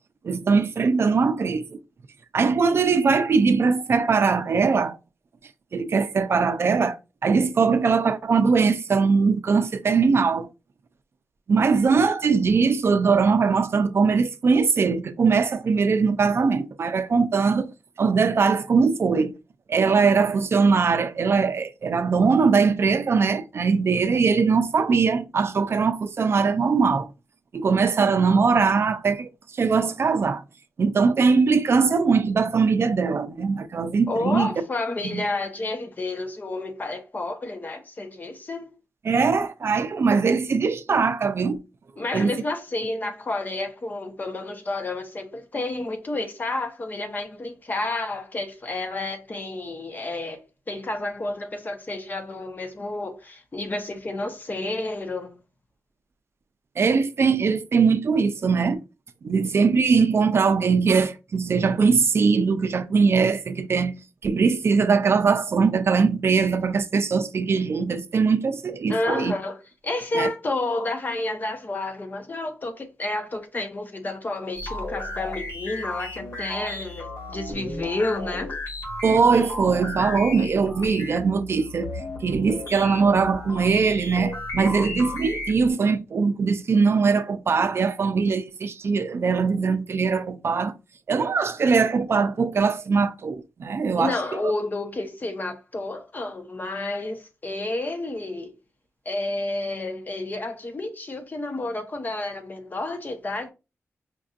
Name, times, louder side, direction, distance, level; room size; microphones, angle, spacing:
voice 1, 0.2-1.8 2.3-5.0 5.7-7.0 7.2-10.5 11.5-17.7 18.0-19.3 19.7-27.1 27.5-30.4 30.8-34.5 35.0-35.2 39.0-41.6 42.1-42.3 56.8-58.8 59.2-63.9 64.2-69.3 70.1-70.3 79.0-81.9 82.2-90.7 91.1-94.1, right 5 dB, 55° right, 0.5 m, -21 dB
voice 2, 34.1-38.7 42.0-50.4 50.7-55.4 68.9-69.6 69.8-78.6 93.9-98.5 99.0-103.5, left 2 dB, 35° left, 0.9 m, -30 dB
sound 1, 74.5-85.7, left 2 dB, 75° left, 2.2 m, -34 dB
5.2 x 2.6 x 2.4 m
wide cardioid pair, 95°, 5 cm